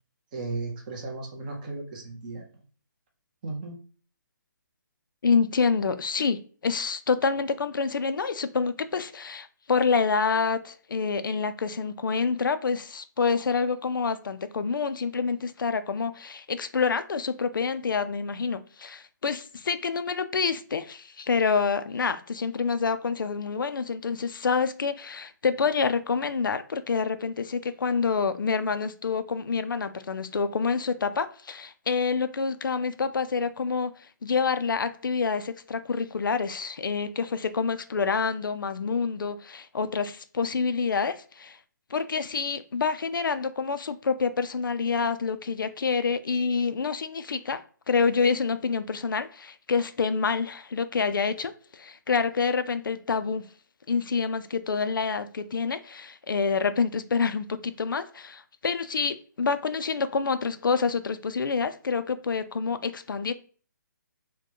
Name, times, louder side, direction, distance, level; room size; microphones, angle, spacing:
voice 1, 0.3-2.4 3.4-3.8, right 3 dB, 25° right, 0.7 m, -35 dB
voice 2, 5.2-33.9 34.2-41.6 41.9-53.5 53.9-63.3, left 5 dB, 90° left, 0.4 m, -27 dB
4.4 x 2.2 x 3.0 m
hypercardioid pair, 165°, 11 cm